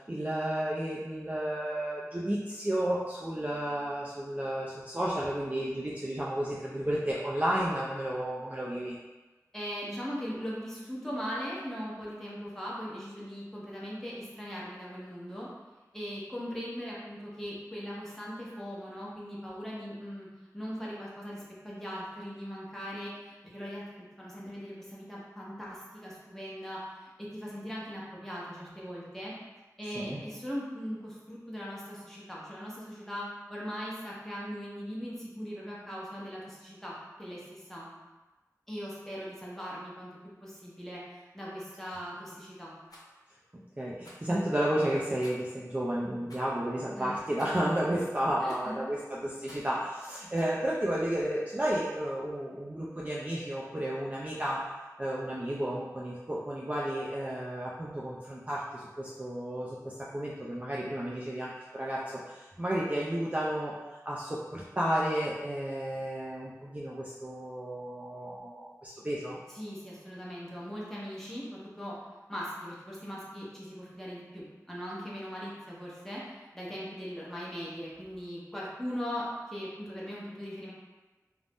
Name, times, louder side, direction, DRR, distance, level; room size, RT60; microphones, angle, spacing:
voice 1, 0.1-9.0 29.9-30.2 43.8-54.7 55.0-63.7 64.1-69.4, right 1 dB, 20° right, -6 dB, 0.3 m, -32 dB
voice 2, 9.5-15.5 15.9-20.3 20.5-29.3 29.8-36.9 37.2-37.9 38.7-42.7 46.9-47.1 48.4-48.7 69.5-72.0 72.3-80.7, equal, 5° left, -6 dB, 0.8 m, -40 dB
Rattle, 42.8-43.1 44.0-44.3 45.2-45.5 46.3-46.5 47.4-47.7 48.5-48.8 49.4-49.8 50.3-50.6, left 1 dB, 85° left, 0.6 m, -53 dB
2.5 x 2.0 x 3.4 m, 1.2 s
wide cardioid pair, 55°, 6 cm